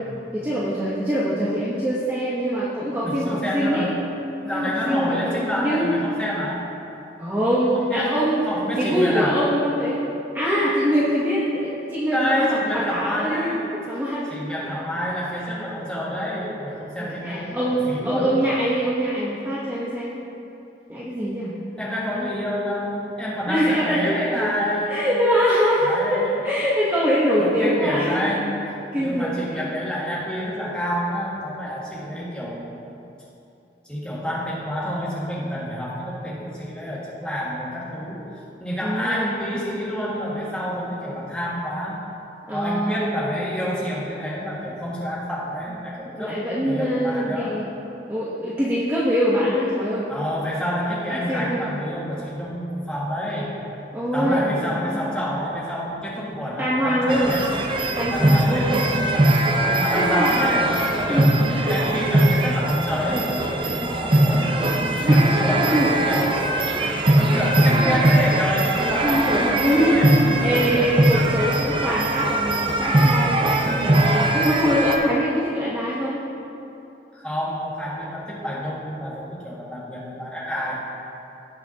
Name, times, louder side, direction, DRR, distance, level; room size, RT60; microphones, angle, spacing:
voice 1, 0.3-3.9 4.5-5.9 7.2-8.4 8.8-13.5 13.9-14.3 17.0-20.1 20.9-21.5 22.1-22.2 23.5-24.5 24.9-28.2 28.9-29.6 38.8-39.4 42.5-43.1 46.0-47.7 48.1-50.1 51.1-51.7 53.9-55.0 56.6-57.3 58.0-58.7 59.9-60.3 61.1-61.3 63.1-63.2 65.0-65.9 66.2-66.3 67.0-67.1 67.8-68.0 69.0-70.0 70.4-73.4 73.8-76.2, equal, 10° right, -9 dB, 1.0 m, -23 dB
voice 2, 3.0-3.9 4.4-6.7 7.7-9.4 12.1-13.6 14.3-18.3 21.8-25.1 25.8-26.4 27.4-28.5 29.0-32.8 33.9-38.2 38.6-42.0 42.5-47.5 50.1-53.5 54.1-57.5 58.1-58.9 59.7-64.5 65.2-66.4 66.8-70.2 77.1-80.8, equal, 5° left, -8 dB, 1.7 m, -28 dB
sound 1, 57.1-75.0, right 1 dB, 30° right, 0.6 m, -20 dB
17.5 x 5.9 x 2.8 m, 2.8 s
head